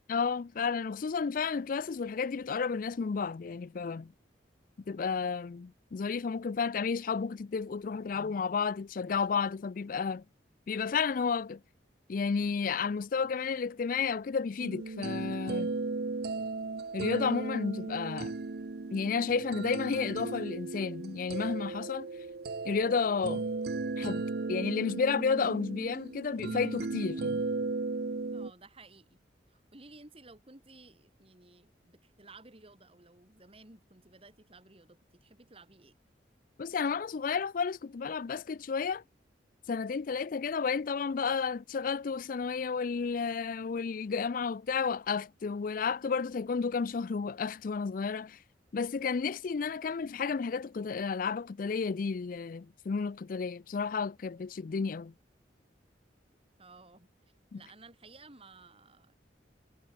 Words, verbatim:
اه فعلا، وخصوصا فعلا الكلاسز والحاجات دي بتقرب الناس من بعض يعني، فتبقى ظريفة. ممكن فعلا تعملي صحاب، ممكن تتفقوا تروحوا تلعبوا مع بعض، تشجعوا بعض، فبيبقى بيبقى فعلا هو يعني على المستوى كمان الاجتماعي او كده بيفيدك. فالرياضة عموما بتبقى يعني انا شايفة ان دايما هي اضافة للانسان يعني مهما حصل. الرياضة حد يعني اللي مش بيلعب رياضة او مش بيعمل كده بيفايته كتير يعني. اه ده حقيقي. قولي لي انت لو كنتي يعني بتلعبي رياضة، او لو زمان كنتي بدأتي تلعبي رياضة كنتي تحبي تلعبي ايه؟ بصي انا وانا صغيرة خالص كنت بلعب باسكت شوية، سنتين تلاتة كده، وبعدين طبعا بقى اتشغلت والثانوية وال... والجامعة وبتاع وقفت، ولعبت برضو تايكوندو كام شهر ووقفت وانا صغيرة. بس كان نفسي ان انا اكمل في حاجة من الحاجات القتال... الالعاب القتالية دي، الفنون القتالية بصراحة كانت بتشدني اوي. اه لا انا الحقيقة ما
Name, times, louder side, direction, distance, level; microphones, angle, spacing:
voice 1, 0.1-4.1 4.9-10.2 10.7-11.6 12.1-15.7 16.9-18.3 18.9-22.1 22.6-23.4 24.0-27.4 36.6-39.0 39.7-48.4 48.7-55.1 57.5-57.6, left 5 dB, 50° left, 0.4 m, -32 dB
sound 1, 14.6-28.5, right 3 dB, 60° right, 0.7 m, -36 dB
voice 2, 28.3-29.2 29.5-36.0 56.6-57.1 57.5-59.1, right 3 dB, 30° right, 2.9 m, -55 dB
head